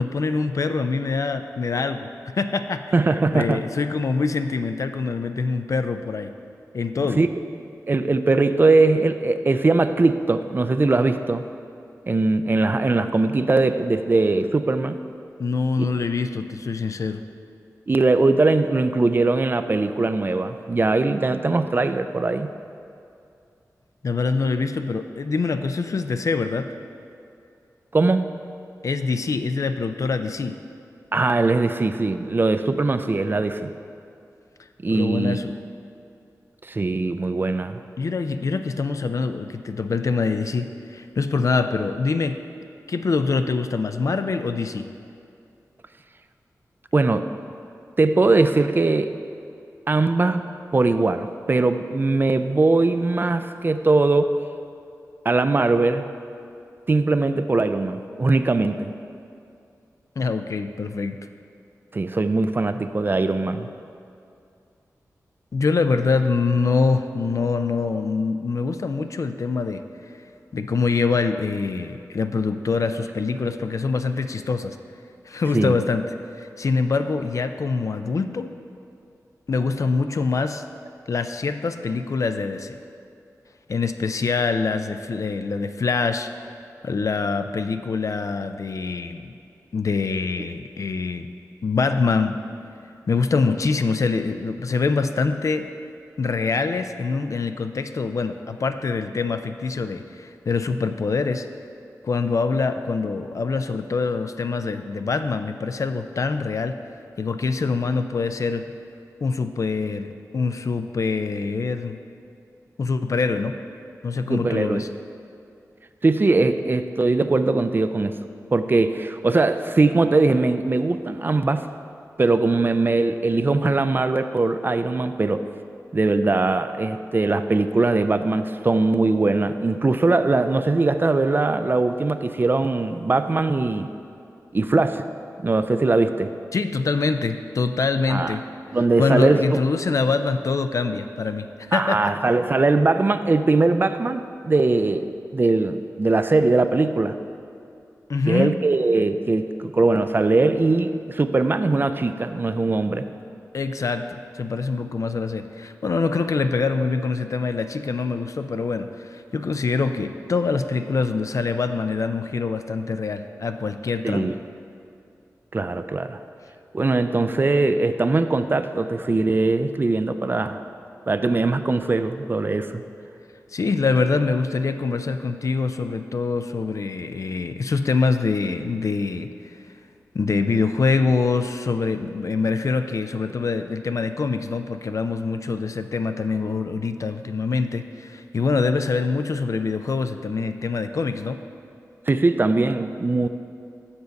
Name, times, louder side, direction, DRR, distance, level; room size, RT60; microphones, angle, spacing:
voice 1, 0.0-2.9 3.3-6.3 6.7-7.2 15.4-17.2 24.0-26.7 28.8-30.6 34.9-35.5 38.0-42.4 42.9-44.9 60.2-61.2 65.5-69.8 70.5-74.8 75.3-76.0 76.4-78.5 79.5-80.6 81.1-82.8 83.7-86.3 86.8-89.4 89.7-91.3 91.6-92.4 93.1-95.7 96.2-101.5 102.0-106.8 107.2-108.7 109.2-112.0 112.8-113.6 114.0-114.9 136.5-138.4 139.0-142.1 148.1-148.5 153.5-164.3 173.5-179.6 180.1-191.4, left 4 dB, 55° left, 9 dB, 0.4 m, -24 dB
voice 2, 2.9-3.6 7.2-7.3 7.9-11.5 12.1-15.0 17.9-22.5 27.9-28.2 31.1-33.7 34.8-35.4 36.6-37.8 46.9-47.3 48.0-49.1 49.9-50.4 50.7-54.3 55.3-56.1 56.9-58.9 61.9-63.7 75.5-75.8 114.3-114.8 116.0-118.2 118.5-121.7 122.2-125.4 125.9-133.9 134.5-135.0 135.4-136.3 138.1-138.4 138.7-139.6 141.7-147.2 148.3-153.1 164.0-164.3 165.5-166.2 166.7-170.6 171.1-172.8 192.1-193.3, right 3 dB, 35° right, 10 dB, 0.3 m, -21 dB
7.1 x 4.0 x 6.4 m, 2.5 s
cardioid pair, 60°, 6 cm